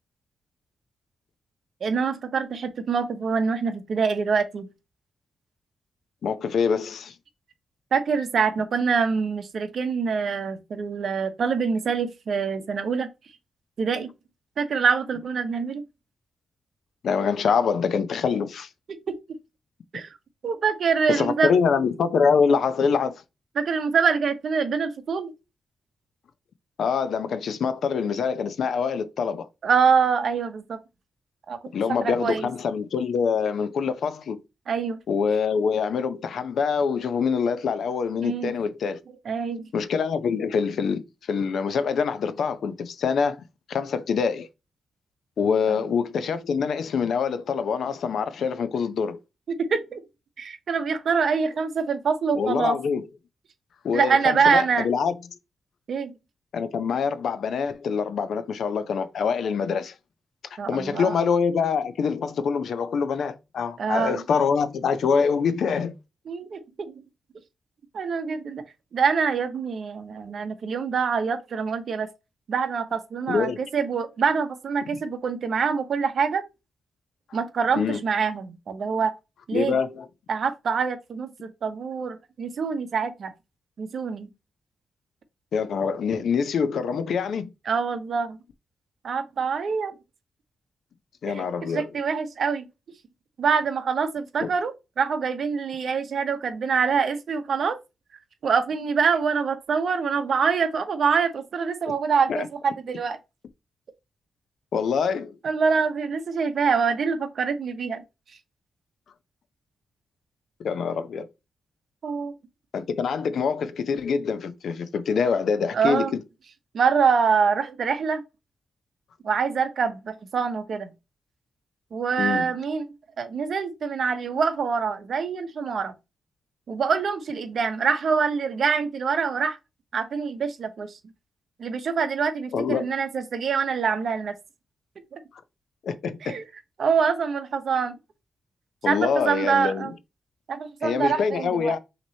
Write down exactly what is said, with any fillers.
ان انا افتكرت حته موقف، هو ان واحنا في ابتدائي دلوقتي. موقف ايه بس؟ فاكر ساعه ما كنا مشتركين آه، في الطالب المثالي في سنه اولى ابتدائي؟ فاكر العبط اللي كنا بنعمله؟ ده ما كانش عبط، ده كان تخلف. وفاكر بس المسابقه فكريني، انا مش فاكر قوي ايه اللي حصل، ايه اللي حصل؟ فاكر المسابقه اللي كانت بين بين الفصول؟ اه، ده ما كانش اسمها الطالب المثالي، كان اسمها اوائل الطلبه، اه ايوه بالظبط. اه كنت اللي هم فاكره بياخدوا كويس. خمسه من كل من كل فصل، ايوه. و... ويعملوا امتحان بقى ويشوفوا مين اللي هيطلع الاول ومين مم. التاني والتالت. ايوه. المشكله انا في ال- في ال- في ال- في المسابقه دي انا حضرتها، كنت في سنه خمسه ابتدائي، و... واكتشفت ان انا اسمي من اوائل الطلبه، وانا اصلا ما اعرفش اعرف من كوز الذره. كانوا بيختاروا اي خمسه في الفصل والله وخلاص. العظيم. لا انا وخمسه بقى لا، انا بالعكس، ايه. انا كان معايا اربع بنات، الاربع بنات ما شاء الله كانوا اوائل المدرسه. شاء هم شكلهم الله. قالوا ايه بقى، اكيد الفصل كله مش هيبقى كله بنات، اه اه. اختاروا واحد عشوائي وجي تاني. انا بجد ده, ده انا يا ابني، انا أنا في اليوم ده عيطت لما قلت يا بس. بعد ما فصلنا ليه؟ كسب و... بعد ما فصلنا كسب وكنت معاهم وكل حاجه، ما اتكرمتش امم معاهم، اللي هو ليه ليه. بقى؟ قعدت اعيط في نص الطابور، نسوني ساعتها، نسوني. يا نهار، ن- نسيوا يكرموك يعني؟ اه والله قعدت اعيط، يا نهار كان ابيض. شكلي وحش قوي. بعد ما خلاص افتكروا، راحوا جايبين لي اي شهاده وكاتبين عليها اسمي وخلاص، وقافيني بقى وانا بتصور وانا بعيط، واقفه بعيط، والصوره لسه موجوده على الفيس لحد دلوقتي. والله والله العظيم لسه شايفاها، ودي اللي فكرتني بيها. يا نهار ابيض. اه. انت كان عندك مواقف كتير جدا في في في ابتدائي واعدادي، احكي لي اه كده. مره رحت رحله وعايزه اركب حصان وكده، امم ومين نزلت من عليه واقفه وراه زي الحماره، وبقول له امشي لقدام، راح هو اللي رجع انت لورا، وراح عاطيني بشله في وشي. اللي بيشوفها دلوقتي بيفتكر ان والله. انا سرسجيه وانا اللي عاملاها لنفسي. هو اصلا من الحصان. مش عارفه والله الحصان ده يعني، آه، مش عارفه الحصان هي ده مش راح باينه فين قوي دلوقتي. يعني.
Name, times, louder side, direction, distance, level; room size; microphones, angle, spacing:
voice 1, 1.8-4.7 7.9-13.1 13.8-14.1 14.6-15.8 19.1-19.2 19.9-20.1 20.4-21.5 23.6-25.3 29.6-30.8 31.5-31.6 32.0-32.5 34.7-35.0 38.2-38.5 39.3-39.7 45.7-45.8 49.5-50.0 50.4-52.8 53.9-54.9 55.9-56.1 60.6-61.1 63.8-64.2 66.3-66.9 67.9-68.6 68.9-72.1 72.5-76.4 77.3-79.1 79.5-79.8 80.3-83.3 83.8-84.3 87.7-88.4 89.0-89.9 91.3-91.5 91.7-92.7 93.4-97.8 98.4-103.2 105.4-108.0 112.0-112.3 115.7-116.1 116.7-118.2 119.2-120.9 121.9-122.9 123.2-125.9 126.7-129.6 129.9-130.9 131.6-134.3 135.1-135.2 136.2-136.4 136.8-137.9 138.9-139.9 140.5-141.8, right 5 dB, 55° right, 0.8 m, -25 dB
voice 2, 6.2-7.1 17.0-18.7 21.1-23.2 26.8-29.5 31.7-34.4 35.1-39.0 39.7-41.0 41.3-44.5 45.4-49.2 52.3-53.0 53.8-55.1 56.5-59.9 60.7-66.0 73.3-73.6 77.8-78.0 79.5-80.1 85.5-87.5 91.2-91.9 94.4-94.5 101.9-102.0 102.3-102.5 104.7-105.4 110.6-111.3 112.7-116.2 122.2-122.5 132.5-132.9 135.8-136.3 138.8-139.9 140.8-141.8, left 6 dB, 65° left, 0.6 m, -25 dB
6.0 x 3.0 x 2.7 m
wide cardioid pair, 150°, 0 cm